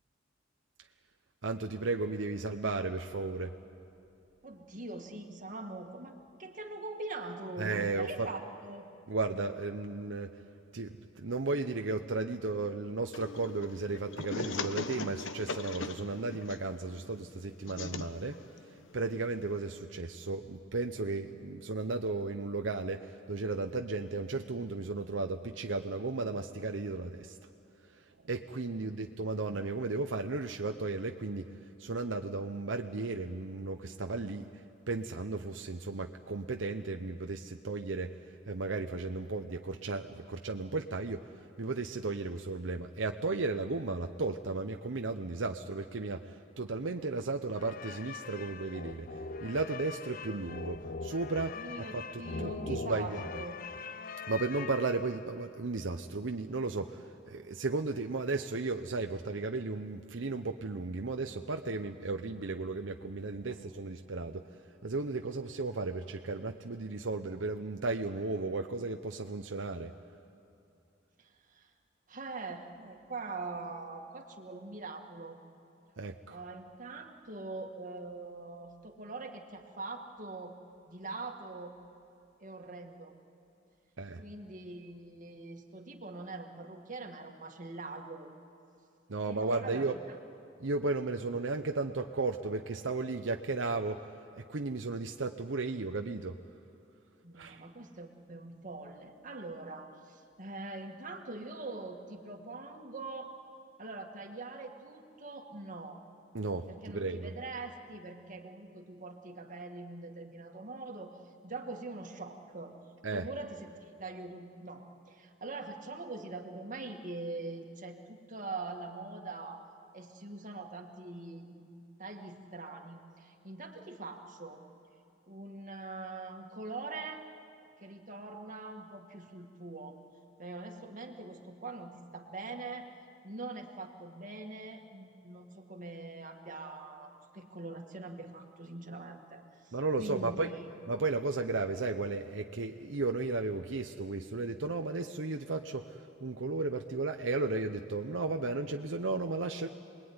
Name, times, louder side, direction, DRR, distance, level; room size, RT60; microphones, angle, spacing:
voice 1, 1.4-3.5 7.6-8.3 9.1-10.3 10.7-18.4 18.9-27.4 27.9-31.4 31.8-38.1 38.5-41.2 41.6-51.6 51.9-53.2 54.3-64.4 64.8-69.9 76.0-76.4 84.0-84.2 89.1-89.9 90.6-94.0 94.5-96.4 97.4-97.6 106.3-106.7 106.9-107.3 113.0-113.2 139.7-140.5 140.9-149.7, right 3 dB, 80° right, 5 dB, 0.8 m, -34 dB
voice 2, 4.4-8.9 28.8-29.4 51.5-53.6 63.5-63.6 71.2-71.7 72.1-75.4 76.3-80.5 80.9-81.7 82.4-83.2 84.2-88.3 89.2-90.2 97.2-103.4 103.8-106.0 106.7-111.2 111.4-112.8 113.1-119.6 119.9-121.7 122.0-124.6 125.3-127.3 127.8-130.0 130.4-132.9 133.2-140.7, right 3 dB, 45° right, 3 dB, 2.1 m, -43 dB
sound 1, 13.1-19.8, left 4 dB, 85° left, 1.0 m, -41 dB
sound 2, 47.5-55.4, left 4 dB, 50° left, 0.6 m, -42 dB
27.0 x 21.0 x 9.6 m, 2.6 s
head